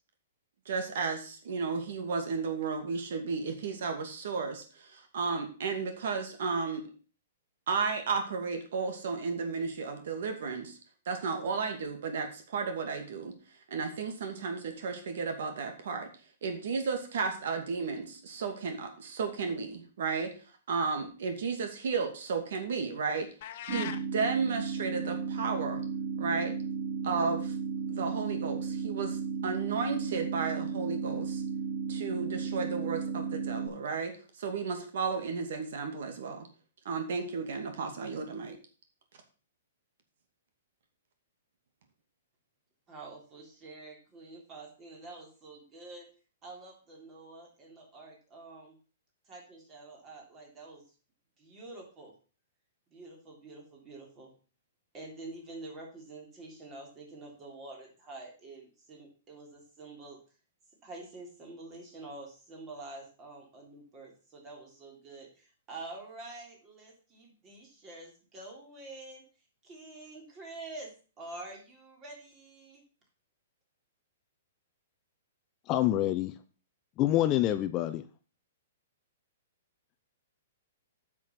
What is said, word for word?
just as, you know, he was in the world, we should be, if he's our source. Um, and because um, I operate also in the ministry of deliverance. That's not all I do, but that's part of what I do. And I think sometimes the church forget about that part. If Jesus cast out demons, so can uh, so can we, right? Um, if Jesus healed, so can we, right? He demonstrated the power, right, of the Holy Ghost. He was anointed by the Holy Ghost to destroy the works of the devil, right? So we must follow in his example as well. Um, thank you again, Apostle. I yield the mic. Powerful share, Queen Faustina. That was so good. I love the Noah and the Ark um type and shadow. I, like that was beautiful, beautiful, beautiful, beautiful. And then even the representation, I was thinking of the water. How it it was a symbol. How you say symbolization or symbolize um a new birth. So that was so good. All right, let's keep these shares going. King Chris, are you ready? I'm ready. Good morning, everybody.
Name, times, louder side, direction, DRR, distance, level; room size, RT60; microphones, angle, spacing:
voice 1, 0.7-6.8 7.7-10.8 11.1-13.3 13.7-16.1 16.4-20.3 20.7-23.3 23.7-25.8 26.2-26.6 27.0-27.5 27.9-29.2 29.4-31.4 31.9-36.5 36.8-38.6, right 5 dB, 65° right, 5 dB, 2.5 m, -33 dB
sound 1, 23.4-24.0, left 10 dB, 50° left, 1.0 m, -39 dB
sound 2, 23.7-33.7, right 6 dB, 40° right, 3.9 m, -34 dB
voice 2, 42.9-46.1 46.4-48.8 49.3-50.8 51.4-52.1 52.9-54.3 54.9-60.2 60.8-69.2 69.6-72.8, right 2 dB, 20° right, 0 dB, 3.6 m, -47 dB
voice 3, 75.7-76.3 77.0-78.0, left 13 dB, 25° left, 11 dB, 0.6 m, -26 dB
10.0 x 6.2 x 5.9 m, 0.38 s
hypercardioid pair, 160°, 0 cm